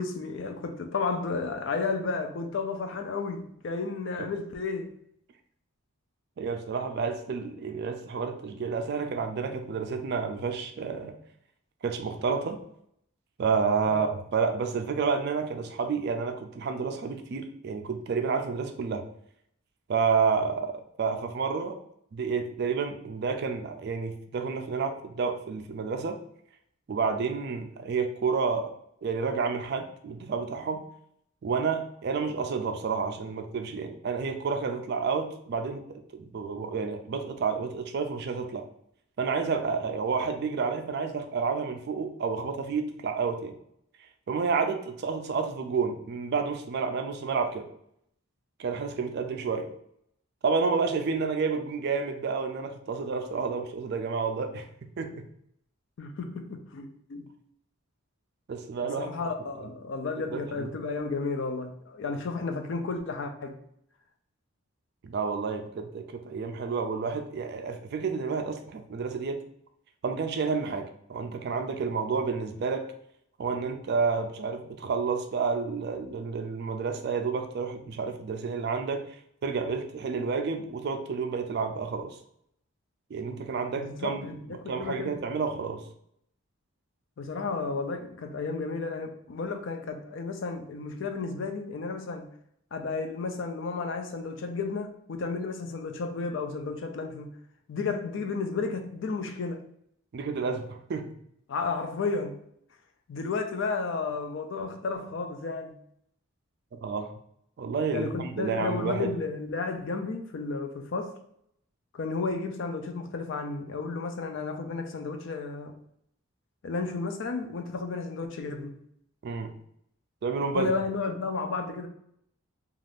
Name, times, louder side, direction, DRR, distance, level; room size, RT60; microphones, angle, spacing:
voice 1, 0.0-4.9 13.9-14.0 56.0-57.3 58.8-63.6 83.8-85.1 87.2-92.3 92.7-97.4 97.7-99.6 101.5-102.4 103.1-105.8 107.9-111.2 111.9-115.7 116.6-118.8 120.4-121.9, left 4 dB, 55° left, 6 dB, 0.3 m, -32 dB
voice 2, 6.4-11.2 11.8-12.6 13.4-19.0 19.9-21.8 22.1-26.2 26.9-28.7 29.0-30.8 31.4-38.6 39.2-43.5 44.3-47.7 48.6-49.7 50.4-54.7 55.0-55.2 58.5-59.1 60.3-60.7 65.0-69.4 70.0-72.9 73.4-79.1 79.4-82.2 83.1-84.2 84.5-85.8 100.1-101.1 106.7-107.1 107.6-109.1 119.2-119.5 120.2-120.7, right 5 dB, 50° right, 6 dB, 0.3 m, -30 dB
2.5 x 2.3 x 3.3 m, 0.71 s
head